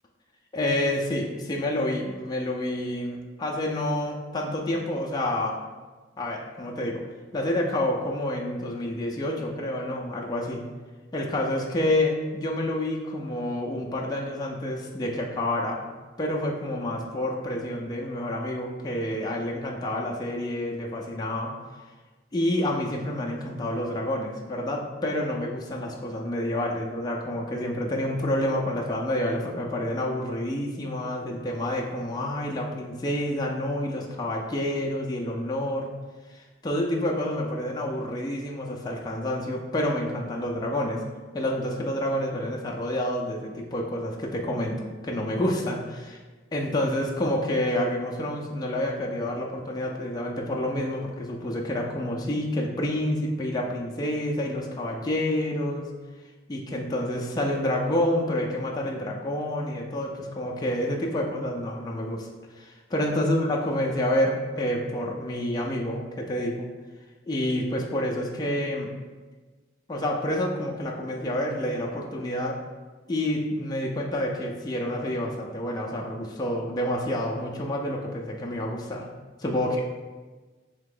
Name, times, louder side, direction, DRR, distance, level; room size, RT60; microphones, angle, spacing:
voice 1, 0.5-5.6 6.2-7.0 7.3-10.6 11.1-15.9 16.2-21.5 22.3-35.9 36.3-41.0 41.3-46.0 46.5-55.9 56.5-62.3 62.5-66.7 67.3-68.9 69.9-72.6 73.1-79.1 79.4-79.8, left 1 dB, 20° left, -1 dB, 0.4 m, -28 dB
3.6 x 2.9 x 3.7 m, 1.3 s
head